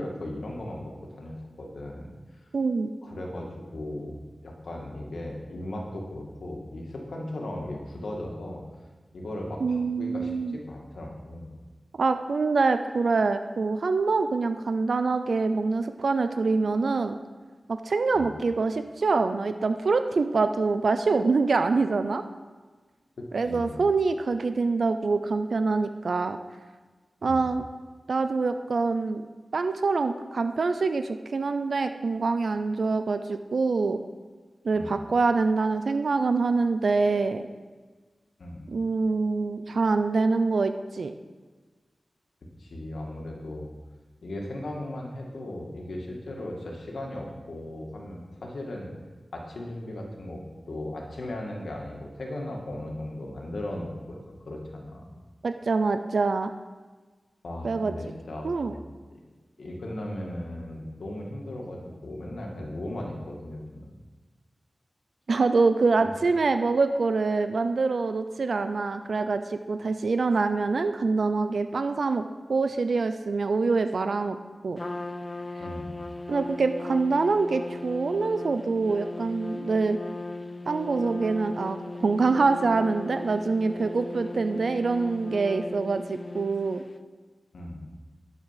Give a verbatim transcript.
거의 이런 것만 먹고 다녔었거든. 음. 그래가지고 약간 이게 입맛도 그렇고 이 습관처럼 이게 굳어져서 이거를 막 바꾸기가 음. 쉽지가 않더라고. 아, 근데 그래. 그 한 번 그냥 간단하게 먹는 습관을 들이면은 막 챙겨 먹기가 쉽지 않아. 일단 프로틴 바도 맛이 없는 게 아니잖아? 그래서 그치? 손이 가게 된다고 간편하니까. 아, 나도 약간 빵처럼 간편식이 좋긴 한데 건강에 안 좋아가지고 를 바꿔야 된다는 생각은 하는데, 음. 음, 잘 안 되는 거 있지. 그치, 아무래도 이게 생각만 해도 이게 실제로 진짜 시간이 없고 하면 사실은 아침 준비 같은 것도 아침에 하는 게 아니고 퇴근하고 어느 정도 만들어 놓고 약간 그렇잖아. 맞자, 맞자. 아, 근데 그래가지고, 진짜 응. 일 끝나면은 너무 힘들어가지고 맨날 그냥 누워만 있거든요, 저는. 나도 그 아침에 먹을 거를 만들어 놓질 않아. 그래가지고 다시 일어나면은 간단하게 빵 사 먹고 시리얼 있으면 우유에 말아 먹고. 음, 근데 그게 간단한 게 좋으면서도 약간 내 딴 구석에는 아, 건강하지 않은데 나중에 배고플 텐데 이런 게 있어가지고. 음.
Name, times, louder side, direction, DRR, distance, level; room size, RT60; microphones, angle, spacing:
voice 1, 0.0-2.1 3.0-4.2 4.4-8.6 9.1-11.6 18.1-18.3 23.2-23.8 27.2-27.4 34.7-34.9 38.4-38.7 42.6-43.7 44.2-48.9 49.3-54.2 54.5-55.1 57.4-58.8 59.1-59.2 59.6-63.9 66.0-66.1 75.6-76.0 87.5-87.9, left 1 dB, 90° left, 0 dB, 2.0 m, -37 dB
voice 2, 2.5-2.9 9.6-10.6 12.0-17.1 17.7-22.2 23.3-26.4 27.2-27.7 28.1-29.2 29.5-34.0 34.6-37.5 38.7-41.1 55.4-56.5 57.6-57.9 58.4-58.7 65.3-72.2 72.5-74.4 74.6-74.8 76.3-80.0 80.7-86.8, right 4 dB, 85° right, 9 dB, 0.6 m, -25 dB
Trumpet, 74.8-86.9, left 2 dB, 35° left, 0.5 m, -38 dB
11.0 x 7.2 x 5.9 m, 1.3 s
wide cardioid pair, 60°, 0 cm